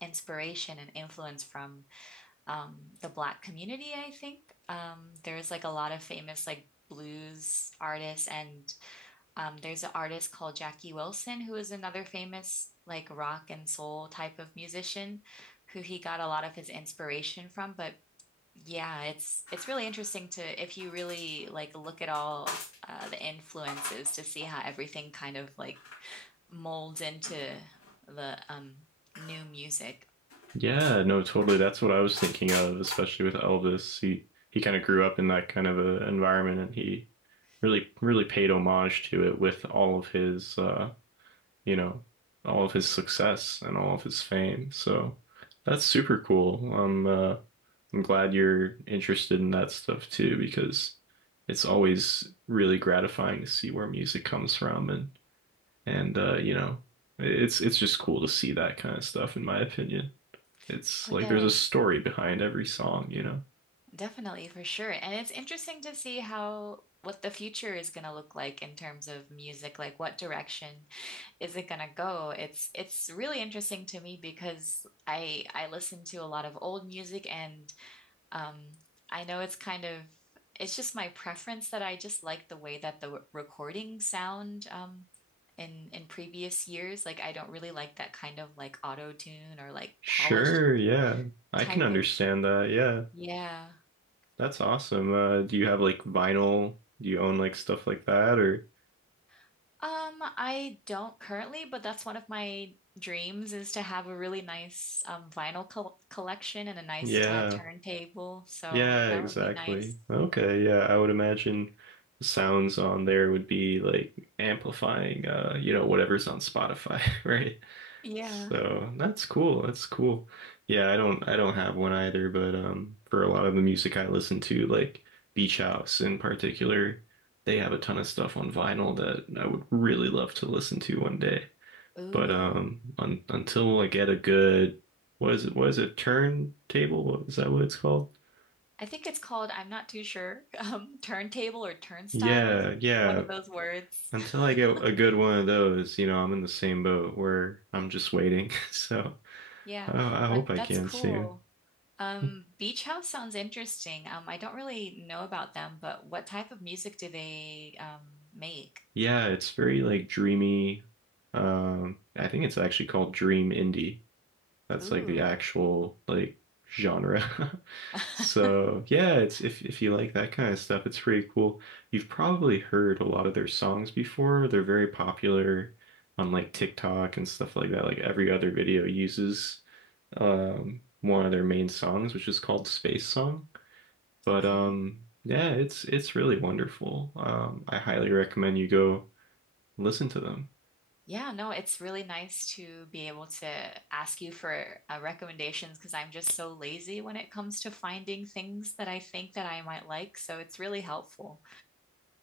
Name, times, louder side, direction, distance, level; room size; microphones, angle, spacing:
voice 1, 0.0-4.4 4.7-6.6 6.9-17.9 18.6-27.8 28.1-28.9 29.2-29.9 37.5-37.6 60.6-61.5 63.9-66.8 67.0-74.8 75.1-78.8 79.1-80.1 80.5-85.0 85.6-90.6 91.0-91.2 91.6-92.2 93.1-93.8 99.3-99.5 99.8-109.8 118.0-118.6 132.0-132.7 138.8-142.6 143.0-144.6 149.7-151.4 152.0-158.7 164.8-165.3 167.9-168.5 184.3-184.7 191.1-201.6, equal, 5° left, 0.8 m, -39 dB
sound 1, 19.5-20.4 20.8-23.1 23.5-24.1 24.4-24.8 25.7-26.2 27.2-27.9 29.1-29.5 29.9-30.0 30.3-31.0 31.4-33.0, left 3 dB, 70° left, 2.1 m, -41 dB
voice 2, 30.5-34.2 34.5-37.0 37.6-40.9 41.7-41.9 42.4-47.4 47.9-50.9 51.5-55.1 55.9-56.8 57.2-60.1 60.7-63.4 90.0-93.0 94.4-96.7 97.0-98.6 107.0-107.6 108.7-112.0 112.2-114.0 114.4-124.9 125.4-126.9 127.5-131.8 132.1-134.7 135.2-138.0 142.1-143.2 144.1-151.3 159.0-160.8 161.3-163.9 164.7-166.3 166.7-175.7 176.2-179.8 180.2-183.4 184.3-184.9 185.2-189.0 189.8-190.4, right 4 dB, 50° right, 0.5 m, -27 dB
7.4 x 4.9 x 2.9 m
head